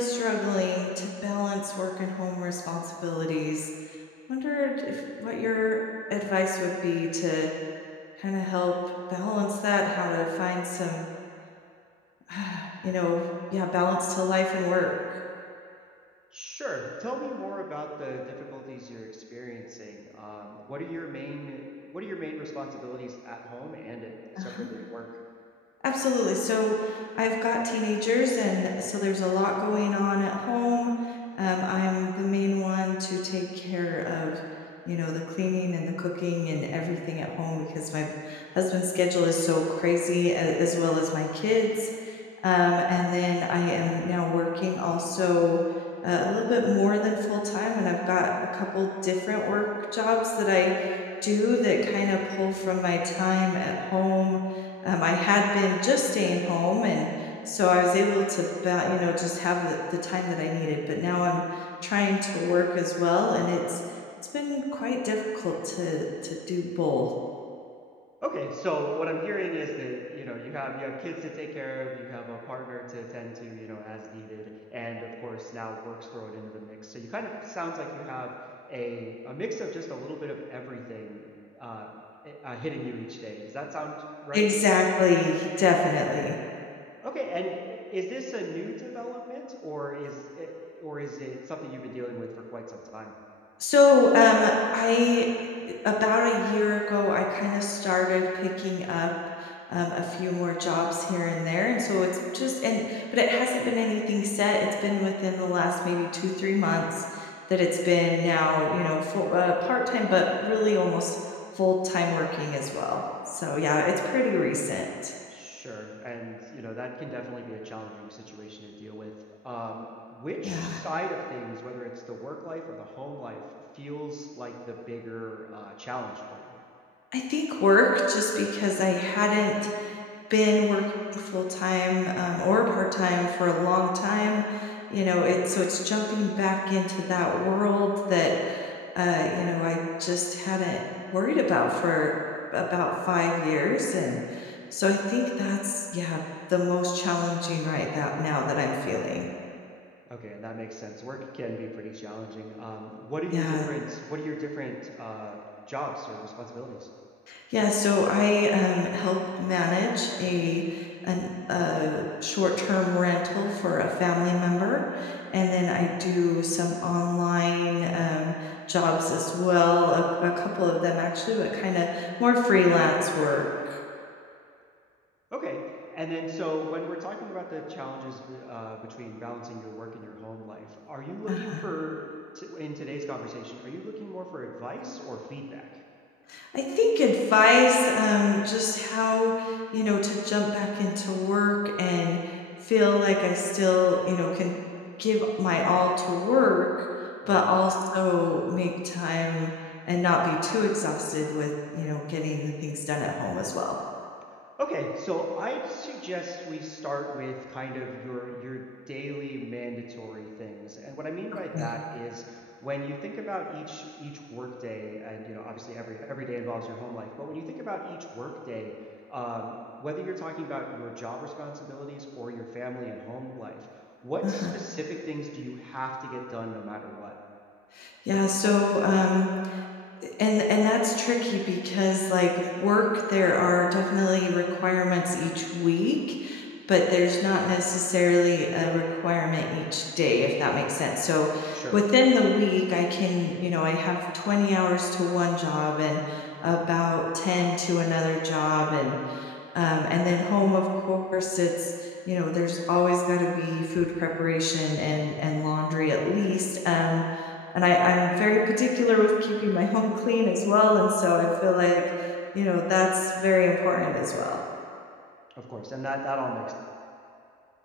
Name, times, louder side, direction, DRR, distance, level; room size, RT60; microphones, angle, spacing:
voice 1, 0.0-3.6 4.3-5.8 6.1-7.5 8.2-8.7 9.1-11.1 12.3-14.9 24.4-24.7 25.8-34.4 34.9-45.6 46.0-63.6 64.3-67.1 84.3-86.4 93.6-95.3 95.8-99.1 99.4-106.9 107.1-111.2 111.5-113.0 113.3-115.1 120.4-120.8 127.1-130.0 130.3-130.8 131.1-140.8 141.1-142.1 142.5-146.2 146.5-149.3 153.3-153.7 157.3-173.8 181.3-181.6 186.3-194.5 195.0-196.9 197.3-199.5 199.9-203.8 211.5-211.7 224.2-224.5 227.7-229.6 230.2-264.4, left 4 dB, 65° left, 3 dB, 0.7 m, -25 dB
voice 2, 16.3-25.1 68.2-81.3 81.5-81.9 82.2-84.0 84.2-84.5 87.0-93.1 115.3-119.1 119.4-123.4 123.7-126.5 150.1-155.4 155.7-156.9 175.3-175.6 175.9-185.8 197.2-197.5 204.6-218.7 219.1-227.2 241.5-241.8 265.4-266.5, equal, 5° right, -1 dB, 0.7 m, -36 dB
7.1 x 6.0 x 3.0 m, 2.4 s
cardioid pair, 110°, 17 cm